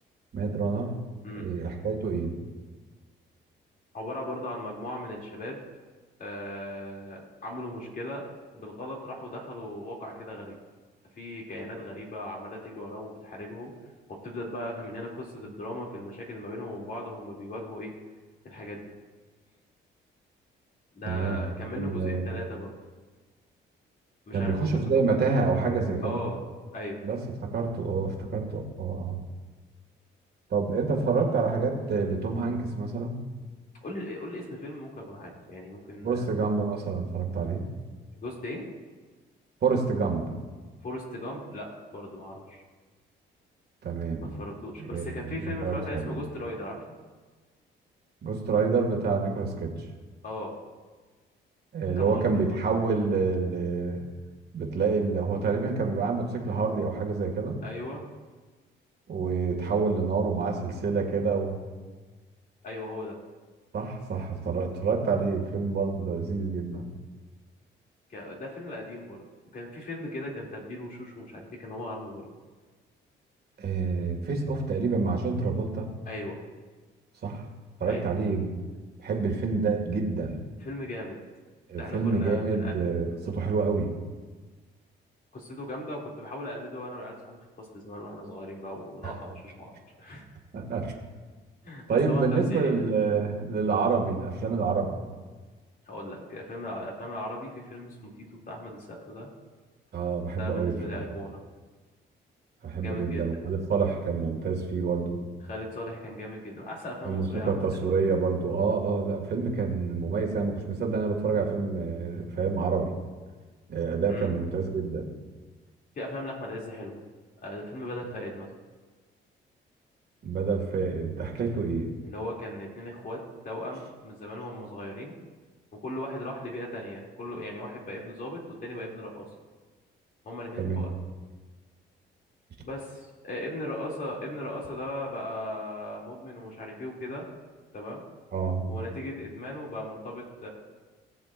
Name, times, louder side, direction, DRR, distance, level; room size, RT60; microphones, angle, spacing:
voice 1, 0.3-1.0 1.3-2.3 21.0-21.4 21.8-22.2 24.3-26.2 27.0-29.2 30.5-33.2 36.0-37.7 39.6-40.3 43.8-44.3 44.8-46.1 48.2-49.7 51.7-54.0 54.5-57.6 59.1-61.6 63.7-66.9 73.6-75.9 77.2-77.4 77.8-78.6 79.0-80.3 81.7-83.9 90.5-90.9 91.9-94.9 99.9-100.7 102.6-105.2 107.0-112.9 113.7-115.1 120.2-121.9 130.6-130.8 138.3-138.7, right 4 dB, 55° right, 0 dB, 2.1 m, -27 dB
voice 2, 3.9-5.6 6.2-8.2 8.5-10.5 11.1-13.7 14.1-17.9 18.4-18.9 20.9-22.7 24.3-24.8 26.0-26.4 26.7-27.0 33.8-36.2 38.2-38.6 40.8-42.6 44.2-46.8 50.2-50.6 52.0-52.6 57.6-58.0 62.6-63.2 68.1-69.2 69.5-72.3 76.1-76.4 77.8-78.1 80.6-81.2 81.8-82.7 85.3-89.7 90.0-90.2 91.6-92.8 95.9-98.1 98.5-99.3 100.4-101.4 102.8-103.4 105.4-107.9 114.1-114.3 116.0-117.0 117.4-118.5 122.0-125.1 125.8-129.3 130.2-130.9 132.6-137.2 137.7-138.0 138.7-140.5, left 1 dB, 45° left, -2 dB, 2.8 m, -38 dB
19.5 x 7.3 x 2.6 m, 1.3 s
cardioid pair, 90°, 20 cm